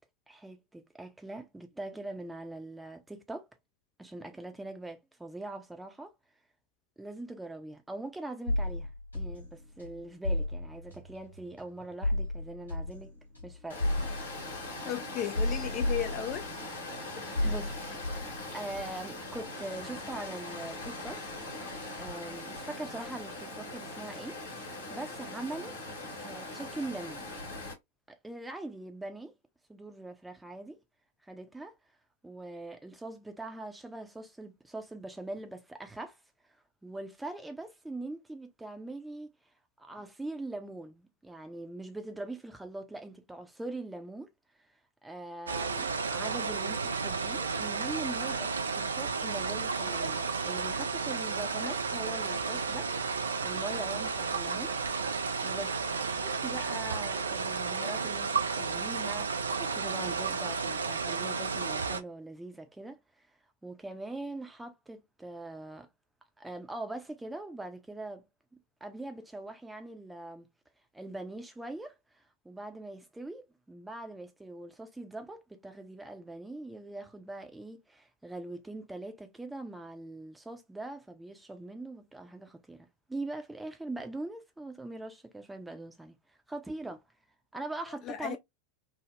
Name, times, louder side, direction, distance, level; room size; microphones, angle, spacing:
voice 1, 0.3-3.5 4.0-6.1 7.0-13.2 13.4-13.8 17.4-18.0 18.5-21.2 22.0-25.7 26.2-27.3 28.1-29.3 29.7-30.8 31.3-31.8 32.2-36.2 36.8-39.3 39.8-44.3 45.0-52.9 53.4-54.7 55.4-55.8 56.2-63.0 63.6-65.9 66.4-68.2 68.8-70.5 70.9-71.9 72.4-86.2 86.5-87.0 87.5-88.4, right 2 dB, 5° right, 0.6 m, -42 dB
sound 1, 8.5-16.9 17.1-19.1, left 1 dB, 85° left, 1.4 m, -34 dB
Water, 13.7-27.7, left 2 dB, 65° left, 1.5 m, -41 dB
voice 2, 14.8-16.4 16.7-16.8 17.4-17.5 88.0-88.4, left 10 dB, 35° left, 0.4 m, -35 dB
sound 2, 45.5-62.0, right 5 dB, 75° right, 0.4 m, -32 dB
3.4 x 2.1 x 2.5 m
figure-of-eight pair, 90°, 0 cm